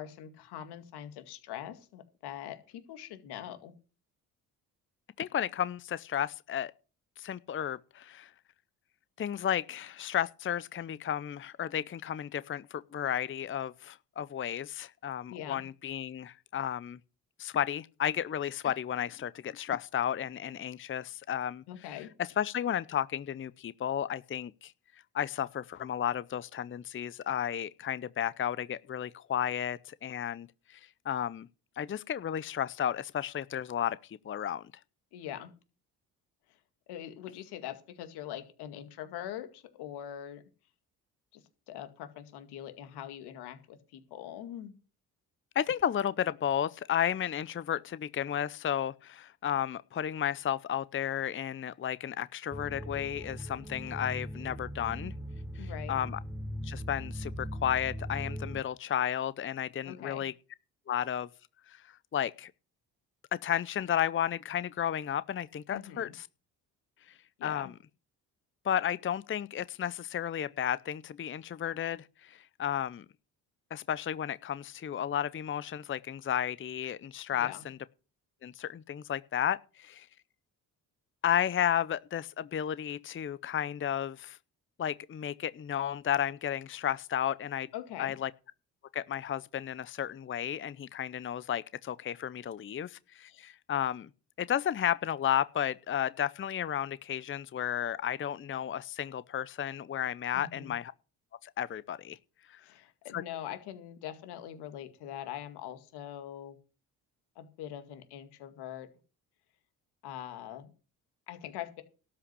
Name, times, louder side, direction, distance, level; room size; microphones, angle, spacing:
voice 1, 0.0-3.7 15.3-15.6 18.6-18.7 21.7-22.1 35.1-35.5 36.9-40.4 41.3-44.8 55.6-56.0 59.8-60.3 65.7-66.1 67.4-67.7 77.3-77.6 87.7-88.1 100.3-100.8 102.6-106.6 107.4-108.9 110.0-110.7 111.3-111.8, left 11 dB, 80° left, 2.2 m, -43 dB
voice 2, 5.2-6.7 7.2-8.3 9.2-17.0 17.4-21.6 22.4-24.7 25.1-30.8 31.0-31.5 31.8-34.0 34.3-34.6 45.6-55.1 55.6-56.2 56.6-60.3 60.9-61.3 61.7-61.8 62.1-62.5 63.3-66.3 67.4-67.7 68.6-73.0 73.7-77.8 78.4-80.1 81.2-84.4 84.8-87.7 88.0-88.3 88.9-94.1 94.4-100.9 101.4-102.2 102.5-102.6 103.1-103.2, left 10 dB, 30° left, 0.6 m, -33 dB
sound 1, 52.5-58.6, equal, 10° right, 1.2 m, -40 dB
12.5 x 5.8 x 8.3 m
supercardioid pair, 60°, 39 cm